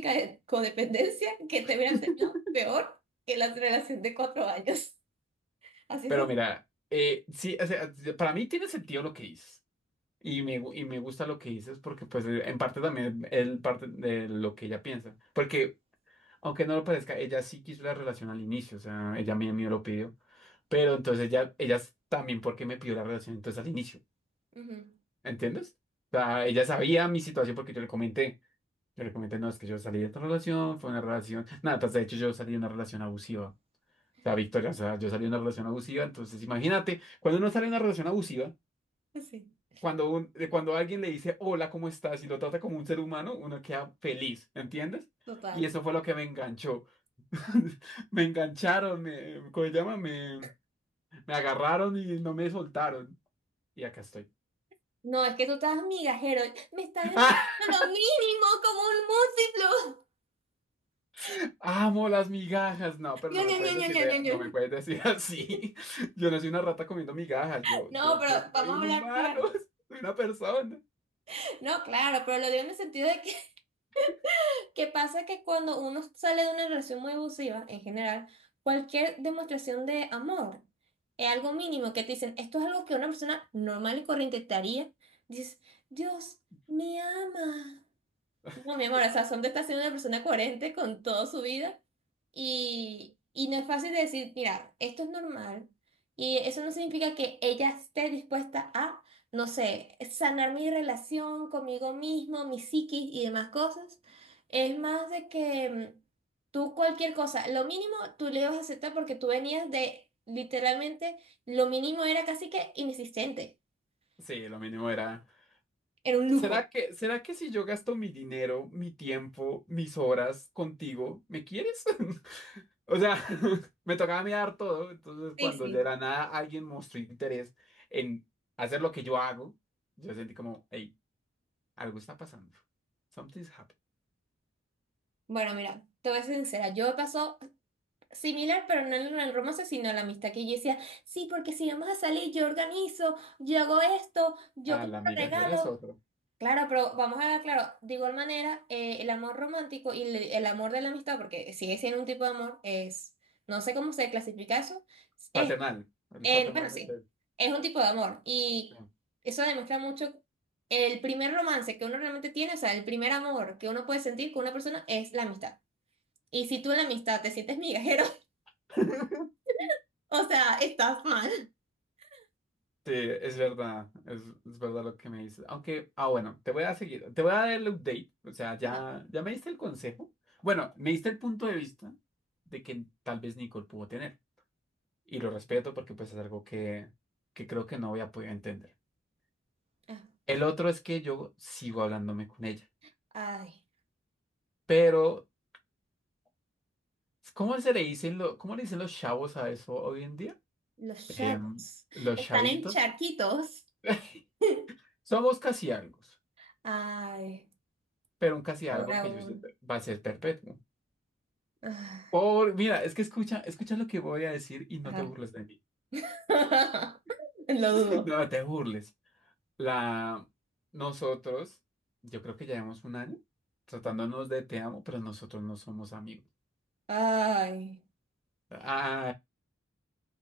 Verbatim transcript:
de codependencia que te hubieran terminado peor que la relación de cuatro años. Así Pero fue. mira, eh, sí, o sea, para mí tiene sentido lo que dices. Y me, gu- y me gusta lo que dices porque pues eh, en parte también es parte de lo que ella piensa. Porque aunque no lo parezca, ella sí quiso la relación al inicio, o sea, ella misma me lo pidió. Pero entonces ella, ella s- también porque me pidió la relación entonces al inicio, Ujú. ¿entiendes? O sea, ella sabía mi situación porque yo le comenté. Yo le comenté, no, es que yo salí de esta relación, fue una relación. Nada, pues de hecho yo salí de una relación abusiva. O sea, Victoria, o sea, yo salí de una relación abusiva, entonces imagínate, cuando uno sale de una relación abusiva, Sí. cuando, un- de cuando alguien le dice hola, ¿cómo estás? Y lo trata como un ser humano, uno queda feliz, ¿entiendes? Y Total. eso fue lo que me enganchó. Me engancharon, me, ¿cómo se llama? Me, me agarraron y no me soltaron. Y acá estoy. No, es que tú estás migajero. Me está devolviendo lo mínimo como un múltiplo. Amo las migajas. No, pero Ño, no me ño, ño, puedes ño, decir, ño, ño, de- ño. no me puedes decir así. Yo no soy una rata comiendo migajas. Yo, No, yo, pero yo soy vamos a un hablar humano, claro. soy una persona. No, claro, pero lo digo en el sentido de que, que pasa que cuando uno sale de una relación muy abusiva, en general, cualquier demostración de amor es algo mínimo que te dicen, esto es algo que una persona normal y corriente te haría. Dices, Dios, me ama. No, mi amor, o sea, Sonda está siendo una persona coherente con toda su vida y, y no es fácil de decir, mira, esto es normal y eso no significa que ella esté dispuesta a, no sé, sanar mi relación conmigo mismo, mi psiquis y demás cosas. Es más de que mm, tú cualquier cosa, lo mínimo tú le vas a aceptar porque tú venías de, literalmente, lo mínimo era casi que inexistente, Sí, lo mínimo era. era un ¿Será lujo. que, será que si yo gasto mi dinero, mi tiempo, mis horas contigo, ¿me quieres? O sea, me tocaba mirar todo. Entonces, Sí, cuando de sí. la nada alguien mostró interés en hacer lo que yo hago, yo sentí como, hey, algo está pasando. Something's happening. Bueno, mira, te voy a ser sincera, yo me pasó similar, pero no en el romance, sino en la amistad, que yo decía, sí, porque si vamos a salir, yo organizo, yo hago esto, yo Ah, compro la migajera es regalos. otro. Claro, pero vamos a ver, claro, de igual manera, eh, el amor romántico y el, el amor de la amistad, porque sigue siendo un tipo de amor, es, no sé cómo se clasifica eso, es, Paternal. El eh, bueno, paternal es sí, el- es un tipo de amor sí. y eso demuestra mucho el primer romance que uno realmente tiene, o sea, el primer amor que uno puede sentir con una persona es la amistad. Y si tú en la amistad te sientes migajero, o sea, estás mal. Sí, es verdad, es, es verdad lo que me dices. Aunque, ah, bueno, te voy a seguir, te voy a dar el update. O sea, Ajá. ya, ya me diste el consejo. Bueno, me diste el punto de vista de que tal vez Nicole pudo tener. Y lo respeto porque pues es algo que, que creo que no voy a poder entender. Ah, El otro es que yo sigo hablándome con ella. ay, Pero, ¿cómo se le dicen lo, cómo le dicen los chavos a eso hoy en día? los Em, chavos los están en chavitos. charquitos. Somos casi algo, Ay, pero un casi algo ahora que yo sé- aún. va a ser perpetuo. Ah, Por, mira, es que escucha, escucha lo que voy a decir y no te ajá. burles de mí. Lo dudo. No te burles. La, nosotros, yo creo que ya llevamos un año tratándonos de te amo, pero nosotros no somos amigos. Ay, Ah,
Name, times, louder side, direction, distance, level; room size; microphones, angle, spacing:
voice 1, 0.0-2.9 3.3-4.9 5.9-6.3 24.6-24.9 39.1-39.5 45.3-45.6 50.4-50.5 51.4-51.5 55.0-57.3 57.6-60.0 61.2-61.4 63.3-64.5 65.5-65.7 67.6-69.4 71.3-73.5 74.0-78.3 78.7-80.6 81.2-84.9 85.3-85.5 85.9-86.3 86.7-87.8 88.6-91.8 92.4-95.7 96.2-99.0 99.3-105.9 106.5-110.0 110.3-111.2 111.5-113.5 116.0-116.6 125.4-125.8 135.3-137.4 138.2-145.7 146.4-153.0 153.5-155.0 155.3-155.5 156.2-156.9 157.4-158.8 159.2-160.2 160.7-165.6 166.3-168.2 169.5-169.8 170.1-171.5 172.1-172.2 178.6-178.8 189.9-190.1 193.1-193.6 200.8-203.6 204.4-204.7 206.4-207.5 208.7-209.4 211.6-212.1 214.8-215.1 215.9-218.1 223.8-223.9 226.9-227.8, right 3 dB, 30° right, 0.5 m, -31 dB
voice 2, 1.9-2.6 6.1-6.6 6.9-9.4 10.2-15.7 16.4-20.1 20.4-21.9 22.1-24.0 25.2-25.7 26.1-28.3 29.0-33.5 34.2-38.5 39.8-45.0 45.5-46.8 47.3-50.5 51.1-53.1 53.8-54.2 57.0-57.7 61.2-69.6 69.9-70.8 88.4-88.6 114.3-115.2 116.4-122.6 122.9-127.5 127.9-128.2 128.6-129.5 130.0-130.9 131.8-132.5 133.2-133.6 144.7-145.9 155.3-155.8 156.1-157.0 168.7-169.3 172.9-180.1 180.4-181.9 182.5-184.1 185.1-186.9 187.4-188.6 190.3-192.6 194.7-195.2 197.4-200.3 201.2-201.6 201.9-202.7 203.8-204.2 205.1-205.9 208.2-209.2 209.6-210.6 212.1-215.4 217.7-218.8 219.6-220.2 220.7-221.5 222.1-223.2 223.7-226.2 228.5-229.1, equal, ahead, 0.8 m, -32 dB
2.3 x 2.3 x 3.3 m
head